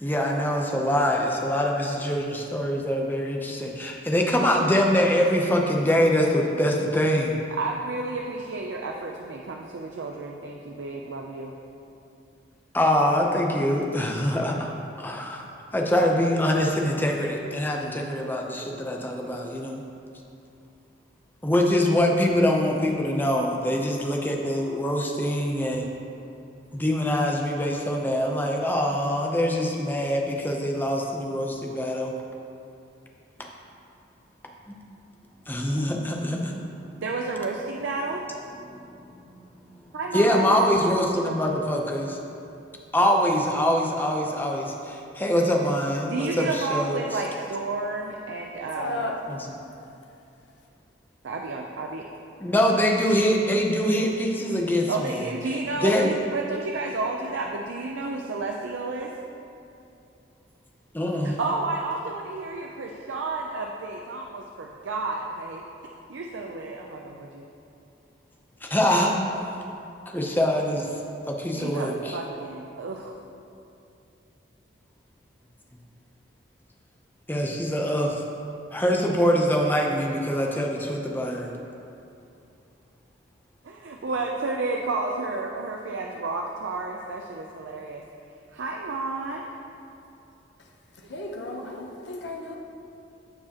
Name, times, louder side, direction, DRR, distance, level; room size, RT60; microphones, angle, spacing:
voice 1, 0.0-7.4 12.7-14.7 15.0-15.5 15.7-19.8 21.4-25.9 26.7-32.1 35.5-36.7 39.0-39.3 40.1-42.2 42.9-47.0 52.4-55.2 55.8-56.1 60.9-61.4 68.6-69.2 70.1-70.9 71.3-72.2 77.3-78.2 78.7-81.5, equal, 10° left, 0 dB, 0.6 m, -24 dB
voice 2, 7.5-11.5 37.0-38.2 39.9-40.5 46.1-49.0 51.2-52.0 54.9-59.1 61.2-65.6 66.1-67.4 71.5-73.1 83.6-88.0 88.5-89.5, right 3 dB, 85° right, 1 dB, 0.5 m, -31 dB
voice 3, 48.7-49.3 91.1-92.6, left 2 dB, 75° left, 0 dB, 0.9 m, -33 dB
14.5 x 4.8 x 2.9 m, 2.7 s
head